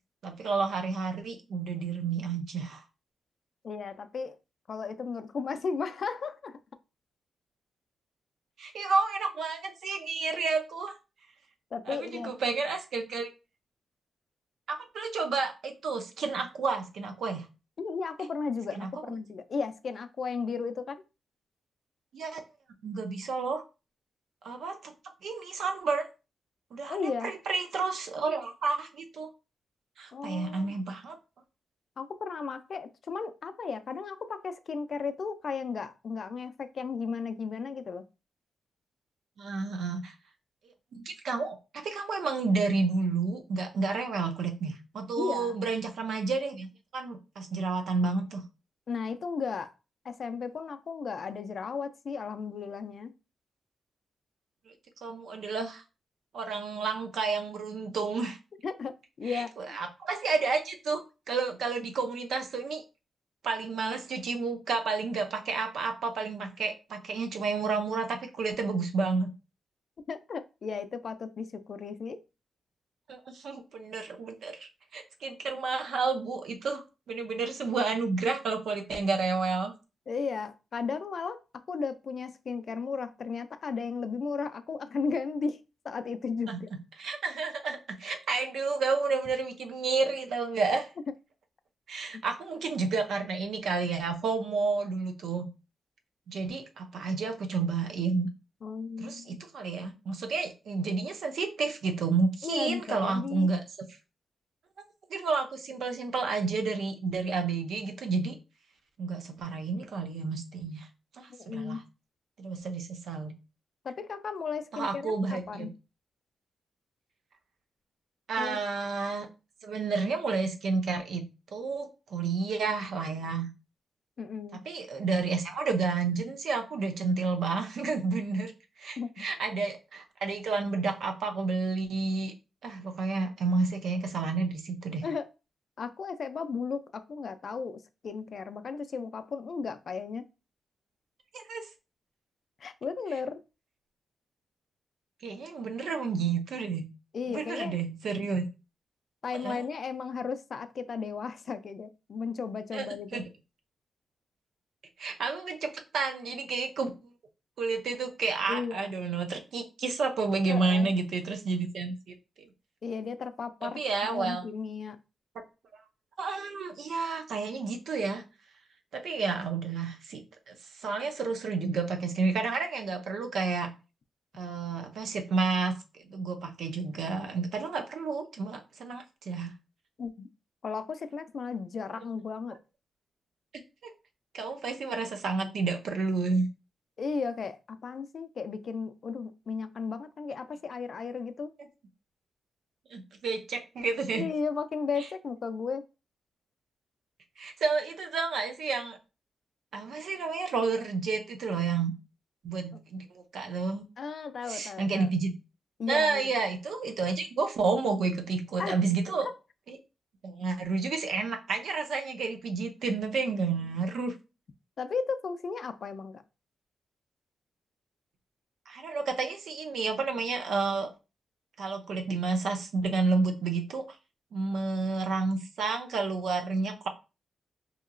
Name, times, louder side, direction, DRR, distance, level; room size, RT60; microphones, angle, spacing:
voice 1, 0.2-2.8 8.6-11.0 11.9-13.3 14.7-17.5 18.7-18.9 22.1-22.4 22.8-23.6 24.4-24.9 25.2-26.0 26.7-29.3 30.0-31.2 39.4-40.1 41.0-48.4 54.7-54.8 55.0-55.8 56.3-58.4 59.2-61.0 61.3-62.8 63.4-69.3 73.1-79.7 86.5-86.6 87.0-90.9 91.9-95.5 96.3-98.3 99.0-103.6 105.1-108.4 109.0-110.9 111.2-111.8 112.4-113.3 114.7-115.7 118.3-119.3 119.6-121.2 121.5-123.5 124.7-128.5 128.8-132.3 132.6-135.0 141.3-141.7 145.2-146.9 147.3-148.4 149.4-149.6 152.7-152.9 153.1-153.2 155.0-156.9 157.6-162.5 163.6-164.4 166.2-168.2 168.9-173.7 174.3-179.5 183.8-183.9 184.3-186.5 192.9-194.3 197.4-199.0 199.7-201.9 202.4-203.8 204.5-205.3 205.9-209.3 209.7-209.8 210.2-214.1 218.7-220.9 221.6-223.8 224.3-226.9, right 4 dB, 80° right, 6 dB, 0.5 m, -31 dB
voice 2, 3.6-4.4 4.7-6.6 11.7-12.3 17.8-21.0 26.9-27.3 30.1-30.7 32.0-38.0 45.2-45.6 48.9-49.7 50.1-53.1 58.6-58.9 59.2-59.7 70.1-72.2 80.1-81.4 81.7-85.6 85.8-86.7 92.1-92.2 98.6-99.4 102.4-103.5 111.4-111.8 113.8-115.7 118.4-118.6 124.2-124.6 129.0-129.2 135.0-135.3 135.8-140.2 142.6-143.4 147.1-147.8 149.2-153.2 158.5-158.9 160.5-160.9 162.8-165.0 180.0-180.3 180.6-182.6 187.0-191.5 194.1-195.8 204.0-205.1 205.8-206.3 208.6-208.8 209.2-209.3 214.8-216.2, left 5 dB, 50° left, 10 dB, 0.3 m, -35 dB
2.8 x 2.7 x 2.5 m, 0.29 s
wide cardioid pair, 130°, 0 cm